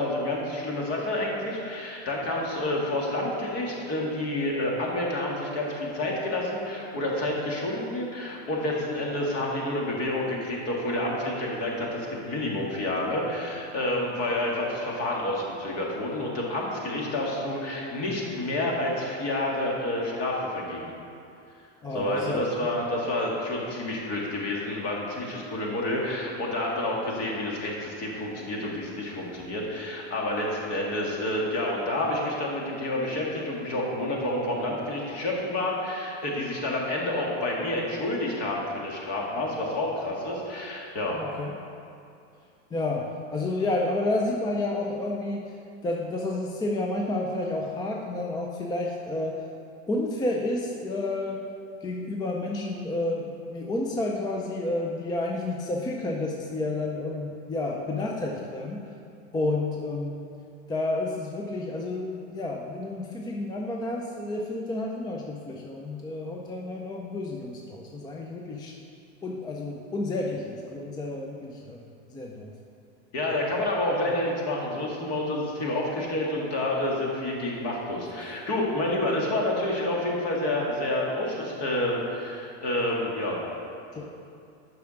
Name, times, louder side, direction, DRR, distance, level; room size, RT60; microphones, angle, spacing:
voice 1, 0.0-20.9 21.9-41.2 73.1-83.5, left 1 dB, 45° left, -2 dB, 2.0 m, -29 dB
voice 2, 21.8-22.7 41.2-41.5 42.7-45.4 45.8-49.4 49.9-51.5 51.8-58.8 59.3-60.2 60.7-68.8 69.2-71.8 72.1-72.5 83.9-84.0, left 2 dB, 10° left, 0 dB, 0.4 m, -30 dB
6.9 x 5.9 x 6.4 m, 2.5 s
supercardioid pair, 130°, 35 cm